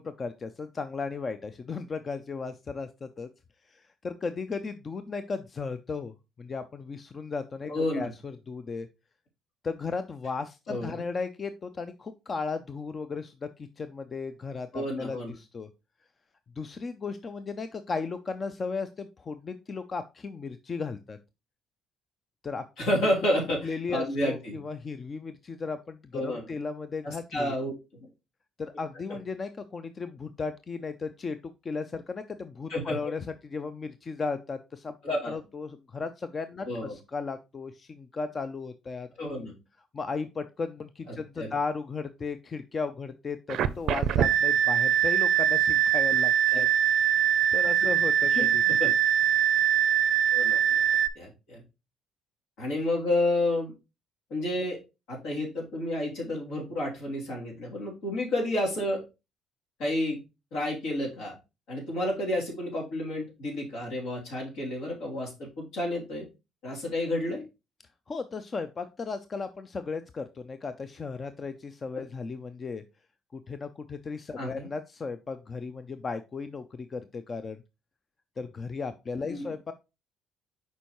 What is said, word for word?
प्रकारचे असतात, चांगला आणि वाईट असे दोन प्रकारचे वास तर असतातच. तर कधी-कधी दूध नाही का जळतं हो, म्हणजे आपण विसरून जातो नाही का हो ना. गॅसवर दूध आहे. तर घरात वास तर हो ना. घाणेरडा एक येतोच आणि खूप काळा धूर वगैरे सुद्धा किचनमध्ये, घरात हो ना, आपल्याला हो ना. दिसतो. दुसरी एक गोष्ट म्हणजे नाही का काही लोकांना सवय असते फोडणीत ती लोकं अख्खी मिरची घालतात. तर अख्खी मिरची कुटलेली अगदी, असो अगदी. किंवा हिरवी मिरची जर आपण हो गरम ना. तेलामध्ये ठसका घातली, उठतो. तर अगदी म्हणजे नाही का कोणीतरी भुताटकी नाहीतर चेटूक केल्यासारखं नाही का ते भूत पळवण्यासाठी जेव्हा मिरची जाळतात तसा प्रकार हां. होतो. घरात सगळ्यांना हो. ठसका लागतो, शिंका चालू होतात. हो ना. मग आई पटकन जाऊन किचनचं अगदी, अगदी. दार उघडते, खिडक्या उघडते, तरी तो वास जात नाही. बाहेरच्याही लोकांना शिंका यायला लागतात. तर असं होतं कधी-कधी. हो ना, हो ना. अगदी, अगदी, अगदी. आणि मग अ, म्हणजे आता हे तर तुम्ही आईच्या तर भरपूर आठवणी सांगितल्या. पण मग तुम्ही कधी असं काही ट्राय केलं का? आणि तुम्हाला कधी अशी कोणी कॉम्प्लिमेंट दिली का? "अरे वाह! छान केलंय बरं का, वास तर खूप छान येतोय." तर असं काही घडलंय? हो, तर स्वयंपाक तर आजकाल आपण सगळेच करतो नाही का. आता शहरात राहायची सवय झाली म्हणजे कुठे ना कुठेतरी हां, हां. सगळ्यांनाच स्वयंपाक घरी म्हणजे बायकोही नोकरी करते कारण. तर घरी आपल्यालाही हं. स्वयंपाक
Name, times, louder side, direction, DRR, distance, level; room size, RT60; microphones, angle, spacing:
voice 1, 0.0-3.3 3.7-8.9 9.6-15.7 16.6-21.2 22.4-22.8 23.6-27.5 28.6-34.9 35.2-39.1 39.9-46.7 47.3-48.9 68.1-72.8 73.3-77.6 78.4-79.7, left 4 dB, 40° left, 10 dB, 0.4 m, -35 dB
voice 2, 7.7-8.1 10.7-11.0 14.7-15.3 22.8-24.6 26.1-26.5 27.0-28.1 32.7-33.0 35.0-35.4 36.7-36.9 39.2-39.5 41.1-41.5 48.3-48.9 50.3-50.8 51.1-51.6 52.6-53.7 54.3-54.8 55.1-59.0 59.8-60.2 60.5-61.3 61.7-66.3 66.6-67.4 74.4-74.7 79.3-79.5, left 1 dB, 80° left, -1 dB, 2.9 m, -30 dB
sound 1, 43.5-51.1, right 9 dB, 70° right, 0.4 m, -23 dB
6.7 x 4.6 x 3.0 m, 0.27 s
supercardioid pair, 80°, 0 cm